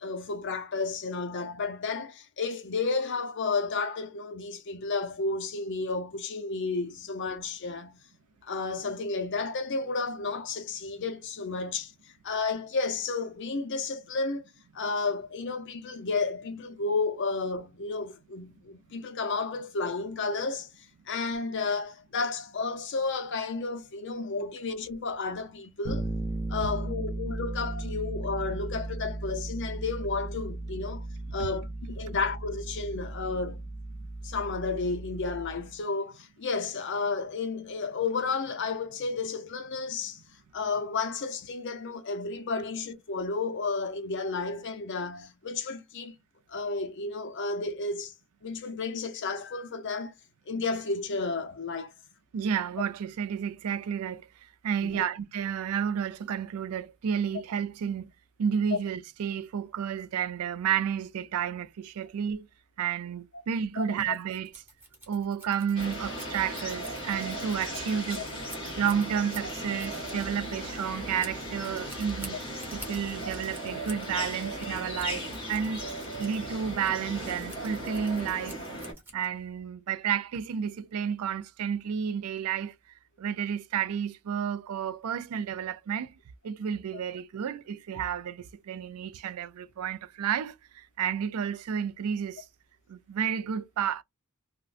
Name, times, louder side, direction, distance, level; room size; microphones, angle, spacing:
voice 1, 0.0-8.0 8.4-11.9 12.2-14.4 14.7-26.0 26.5-31.1 31.3-33.7 34.2-40.2 40.5-46.2 46.5-48.1 48.4-50.1 50.5-51.9 54.8-55.0 63.8-64.2 68.2-68.3, left 4 dB, 55° left, 0.6 m, -32 dB
Bass guitar, 25.8-35.7, right 2 dB, 35° right, 0.5 m, -36 dB
voice 2, 52.3-58.1 58.4-62.5 62.8-64.5 65.1-68.2 68.8-72.3 72.7-75.9 76.2-78.6 79.1-82.7 83.2-86.1 86.4-92.5 92.9-94.0, right 7 dB, 90° right, 0.4 m, -31 dB
Scissors, 64.0-79.6, right 2 dB, 10° right, 1.1 m, -49 dB
sound 1, 65.7-78.9, equal, 25° left, 1.6 m, -37 dB
3.6 x 2.2 x 2.4 m
head